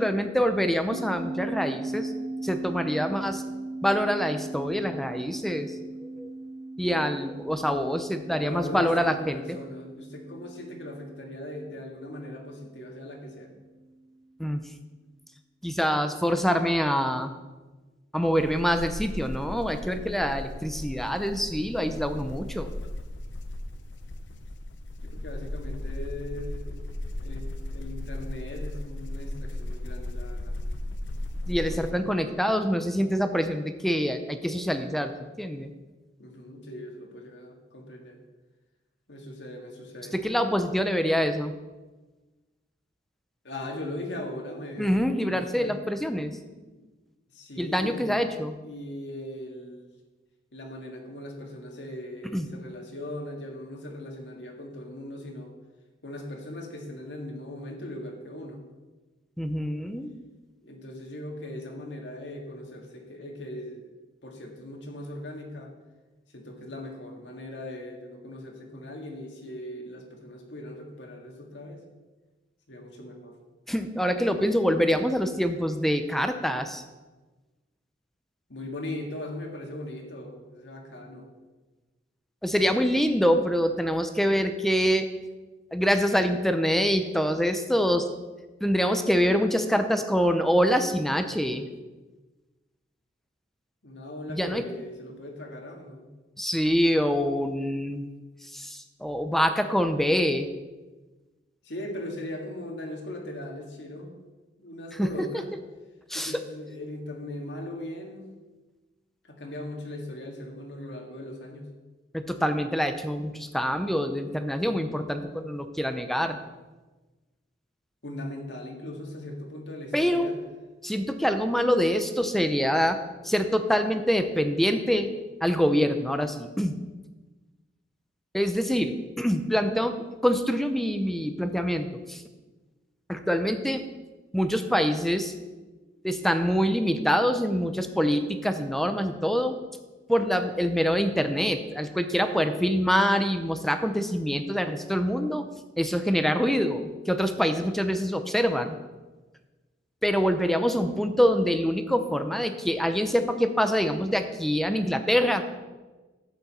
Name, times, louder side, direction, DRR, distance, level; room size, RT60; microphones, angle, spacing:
voice 1, 0.0-2.1 2.4-3.4 3.8-5.8 6.0-6.3 6.8-9.4 14.4-14.6 15.6-17.3 18.1-22.7 31.5-35.7 40.1-41.5 44.8-46.3 47.6-48.5 52.3-52.5 59.4-60.1 73.7-76.8 82.4-85.1 85.7-88.1 88.6-91.7 94.3-94.6 96.4-98.1 98.4-100.5 104.9-105.3 106.1-106.3 112.1-116.4 119.9-120.3 120.8-123.0 123.2-125.1 125.4-126.8 128.3-132.2 133.1-133.8 134.3-135.3 136.0-139.5 140.1-145.5 145.8-148.8 150.0-155.6, equal, ahead, 8 dB, 0.6 m, -25 dB
sound 1, 0.9-13.7, right 2 dB, 80° right, 1.2 m, -38 dB
voice 2, 8.3-13.5 25.0-26.8 27.2-30.6 31.5-32.2 36.2-38.2 39.1-40.2 43.4-45.8 46.6-46.8 47.3-48.2 48.6-49.9 50.5-55.5 56.0-58.6 60.6-63.9 64.2-65.7 66.3-71.8 72.7-73.4 78.5-81.3 93.8-96.1 101.6-104.2 104.6-105.5 106.1-108.3 109.2-111.7 118.0-120.4, left 1 dB, 75° left, 1 dB, 1.8 m, -39 dB
sound 2, 18.4-31.9, left 1 dB, 90° left, 0.7 m, -36 dB
11.5 x 8.3 x 4.3 m, 1.2 s
head